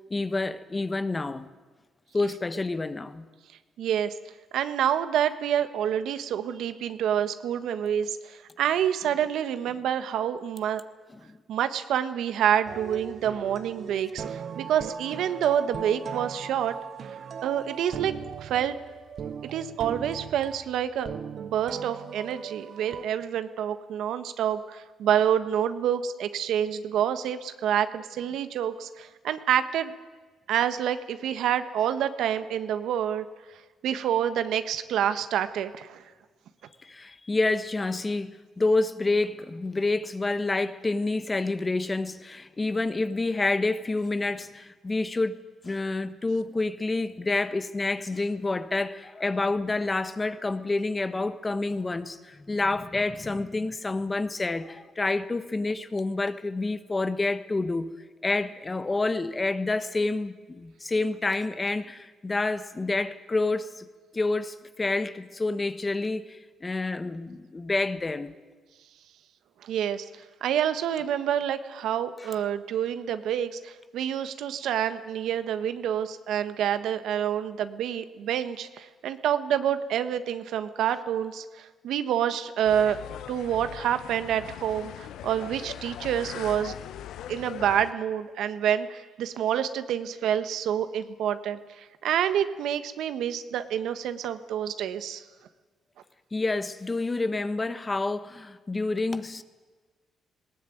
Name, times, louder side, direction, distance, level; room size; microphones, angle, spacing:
voice 1, 0.1-1.5 2.1-3.3 11.2-11.4 36.8-57.9 58.2-63.9 64.1-68.3 96.3-99.4, left 3 dB, 25° left, 1.3 m, -28 dB
voice 2, 3.8-4.1 4.5-10.8 11.5-16.8 17.4-18.7 19.5-29.9 30.5-33.2 33.8-36.0 69.6-70.0 70.4-83.0 83.3-86.8 87.3-95.2, right 9 dB, 80° right, 1.3 m, -27 dB
sound 1, 12.7-23.1, right 7 dB, 55° right, 0.8 m, -39 dB
sound 2, 82.6-87.9, left 10 dB, 80° left, 0.9 m, -40 dB
19.5 x 18.0 x 9.2 m
cardioid pair, 90°, 0 cm